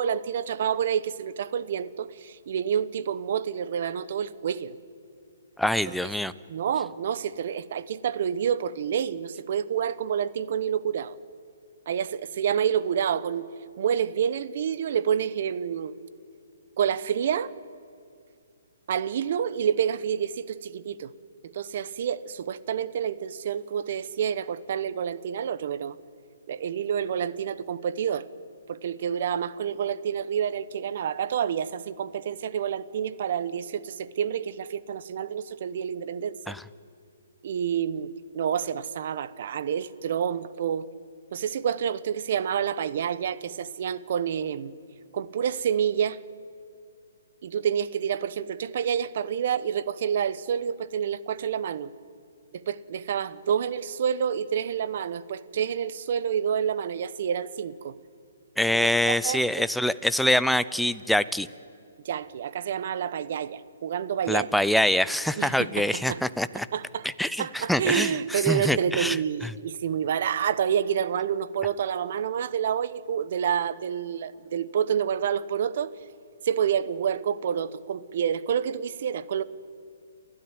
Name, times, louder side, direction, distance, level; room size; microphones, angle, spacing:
voice 1, 0.0-4.8 6.5-11.1 11.9-13.5 13.8-15.9 16.8-17.5 18.9-21.1 21.5-25.9 26.5-28.2 28.7-36.5 37.4-40.9 41.3-44.7 45.1-46.2 47.4-51.9 52.5-57.9 58.8-59.4 62.0-64.5 65.4-66.2 66.7-67.1 67.4-75.9 76.4-79.4, right 8 dB, 50° right, 1.0 m, -28 dB
voice 2, 5.6-6.3 36.5-36.6 58.6-61.5 64.3-66.7 67.0-69.5, left 1 dB, ahead, 0.5 m, -25 dB
29.5 x 12.5 x 9.8 m
hypercardioid pair, 145°, 0 cm